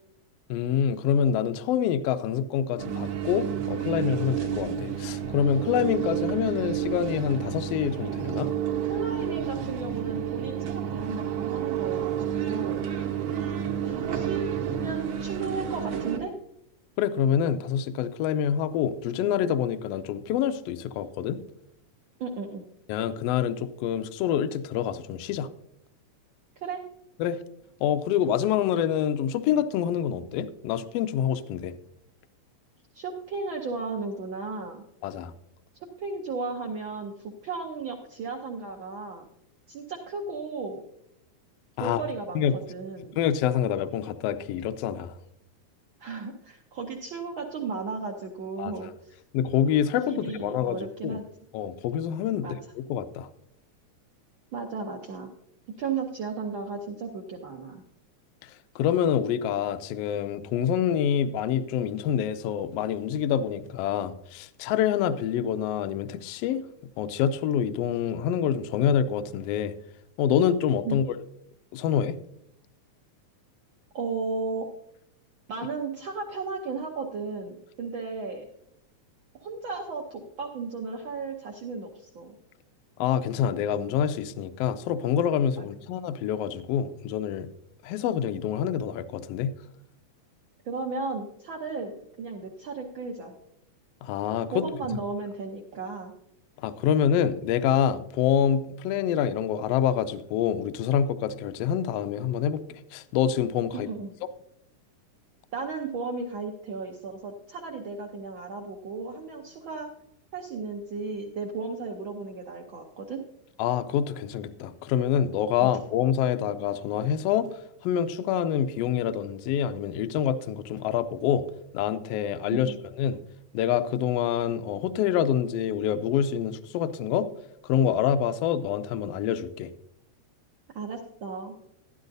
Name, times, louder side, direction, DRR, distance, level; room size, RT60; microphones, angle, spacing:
voice 1, 0.5-8.5 17.0-21.4 22.9-25.5 27.2-27.4 27.8-31.7 35.0-35.3 41.8-42.0 42.3-42.5 43.2-45.1 48.6-48.7 49.3-51.2 51.5-53.3 58.4-66.6 67.0-69.7 70.2-71.0 71.7-72.2 83.0-87.5 87.8-89.5 94.0-94.6 96.6-102.6 102.9-103.9 113.6-121.4 121.7-123.2 123.5-127.3 127.6-129.7, left 9 dB, 85° left, 11 dB, 1.4 m, -26 dB
sound 1, 2.8-16.2, right 9 dB, 60° right, 1.5 m, -30 dB
voice 2, 8.8-12.8 13.8-14.5 14.8-16.3 22.2-22.6 26.6-26.8 32.9-34.8 36.0-39.3 39.7-40.8 41.8-42.4 42.7-43.2 46.0-49.2 50.1-51.2 52.4-52.6 54.5-55.3 55.8-57.8 70.8-71.0 73.9-74.7 75.5-78.4 79.3-82.4 85.6-85.7 90.6-93.4 94.5-96.1 103.7-104.1 105.5-109.9 110.3-113.2 115.6-115.7 122.5-122.8 130.7-131.6, right 4 dB, 85° right, 1 dB, 1.1 m, -35 dB
12.5 x 12.0 x 2.6 m, 0.77 s
omnidirectional pair, 3.5 m